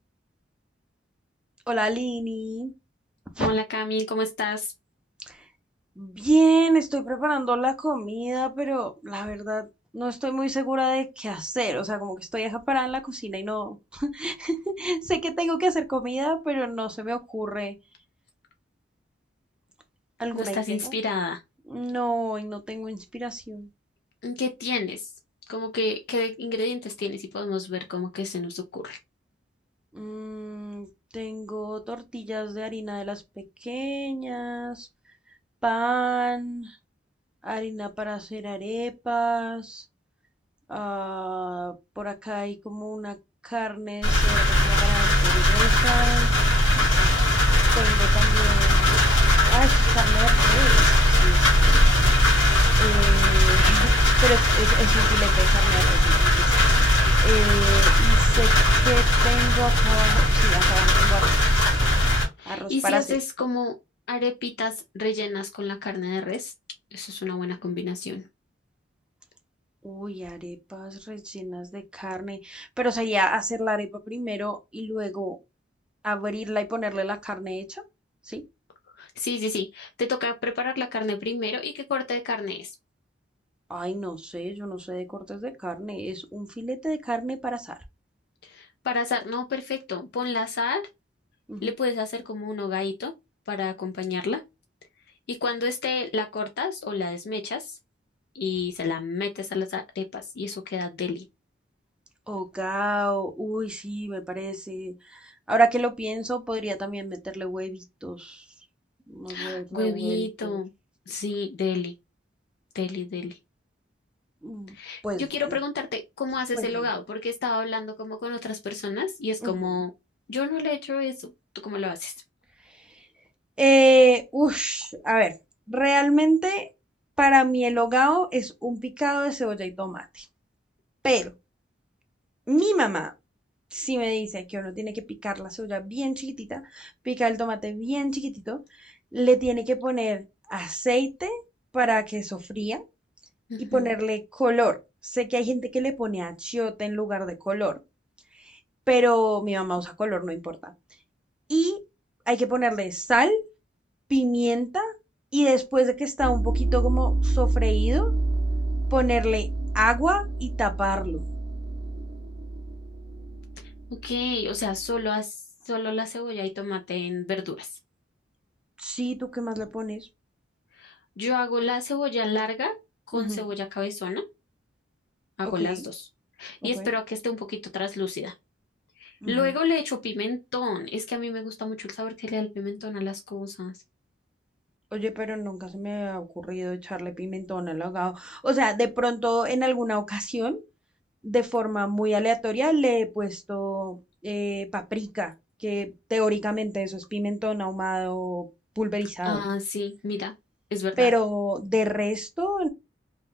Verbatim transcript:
Hola Lini. Hola Cami, ¿cómo estás? Bien, estoy preparando la comida, pero la verdad no estoy muy segura de qué hacer. O sea, como que estoy parada en la cocina y no sé que tengo que hacer comida, pero no se me ocurre ¿No alguna estás idea. inspirada? No, y no tengo inspiración. ¿Qué tienes? Como que, ¿qué ingredientes tienes? Y podemos ver cómo que se nos ocurre. Mm, tengo tortillas de harina de las pequeñas, pan, harina para hacer arepas. Ah, por acá hay como una carne de cerdo como para hamburguesas. Tengo también. Ah, esto es carne de res. Sí. Eh, pero es, es, es un filete de carne de res, entonces. Eh, y sé que tengo acá abajo. Sí, acá abajo tengo arroz. Arroz Y si para hacer. haces como arepitas rellenas con la carne de res, eso es una buena combinación. Uy, arepas rellenas de carne. Pero sería hacer la arepa primero y luego abrirla y ponerle la carne hecha. ¿Sí? Sí, sí, sí. Te toca preparar la carne primero. ¿Y qué corte de carne es? Ay, no sé, yo no sé de cortes de carne. Es un filete de carne para asar. Para asar, no, perfecto. Ponla a asar, le Ujú. puedes hacer como un hogadito para acompañarla. Y cuando esté, la cortas o la desmechas y se la metes a las arepas y eso queda deli. Hogao, uy, sí, me parece. Ahora que lo pienso, podría también meterle huevitos. Unos huevos revueltos. Huevito, sí, deli, deli, deli. Mm, Pues Yo quiero bueno, preguntarte cómo haces el cuéntame. hogado, porque estaba hablando como con otras personas y es Ujú. como, yo no le he hecho eso. ¿Tú cómo lo haces? Eh, ush, a ver, realmente para mí el hogao es un picado de cebolla y tomate. Pero mi mamá sí me dice que uno tiene que picar la cebolla bien chiquitita, picar el tomate bien chiquitito, le tiene que poner aceite para que sofría y Ujú. ponerle color. Sé que hay gente que le pone achiote en lugar de color, pero mi mamá usa color, no importa. Y hay que ponerle sal, pimienta y después de que está un poquito como sofreído, ponerle agua y taparlo. Ok, o sea, solo, haz- solo la cebolla y tomate en verduras. Sí, ¿tú qué más le pones? Yo hago la cebolla larga con Ujú. cebolla cabezona. Hago Ok, las dos. Y ok. espero a que esté un poquito traslúcida. Ujú. Luego le echo pimentón. Es que a mí me gusta mucho el sabor que le da el pimentón a las cosas. Oye, pero nunca se me ha ocurrido echarle pimentón al ahogado. O sea, de pronto en alguna ocasión, de forma muy aleatoria, le he puesto eh, paprika, que teóricamente eso es pimentón ahumado pulverizado. Ah, sí, mira, es verdad. Pero de resto,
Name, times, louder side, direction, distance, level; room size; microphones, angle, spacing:
voice 1, 1.7-2.7 3.4-3.5 5.3-5.4 6.0-9.7 9.9-17.7 20.2-20.6 20.8-20.9 21.7-23.7 29.9-30.9 31.1-33.2 33.6-34.9 35.6-36.8 37.4-39.8 40.7-43.2 43.4-46.4 47.7-49.0 49.5-52.1 52.5-56.6 56.9-58.5 58.8-61.3 62.5-63.0 69.8-75.4 76.0-77.8 78.3-78.4 83.7-87.7 91.5-91.7 102.3-108.4 109.1-110.6 114.4-114.7 115.0-115.6 116.5-116.7 119.4-119.7 123.6-125.3 125.7-126.7 127.2-130.3 131.0-131.3 132.5-133.1 133.7-141.4 141.7-142.8 143.6-147.8 148.9-150.7 151.5-151.8 152.3-153.4 154.1-154.9 155.3-158.1 158.9-159.5 159.7-161.2 168.8-170.1 173.1-173.4 175.6-175.9 176.8-176.9 179.2-179.5 184.9-190.6 191.2-194.0 194.2-195.3 195.6-198.5 198.8-199.4 201.0-202.7, right 1 dB, 5° right, 0.5 m, -27 dB
voice 2, 3.4-4.7 20.3-21.4 24.2-25.1 25.5-29.0 62.4-63.7 64.1-66.5 66.9-68.3 78.9-82.7 88.4-90.8 91.6-93.1 93.5-94.4 95.3-97.8 98.3-101.2 109.3-110.7 111.1-111.9 112.7-113.4 114.7-119.9 120.3-121.3 121.6-122.1 143.5-143.9 163.6-163.7 164.0-167.7 170.7-172.8 173.1-174.2 175.4-176.1 176.4-178.3 179.0-183.7 199.2-200.3 200.7-201.1, left 4 dB, 60° left, 0.4 m, -29 dB
sound 1, 44.0-62.3, left 1 dB, 85° left, 1.6 m, -19 dB
sound 2, 156.2-164.9, right 2 dB, 55° right, 0.6 m, -27 dB
2.7 x 2.2 x 3.6 m
head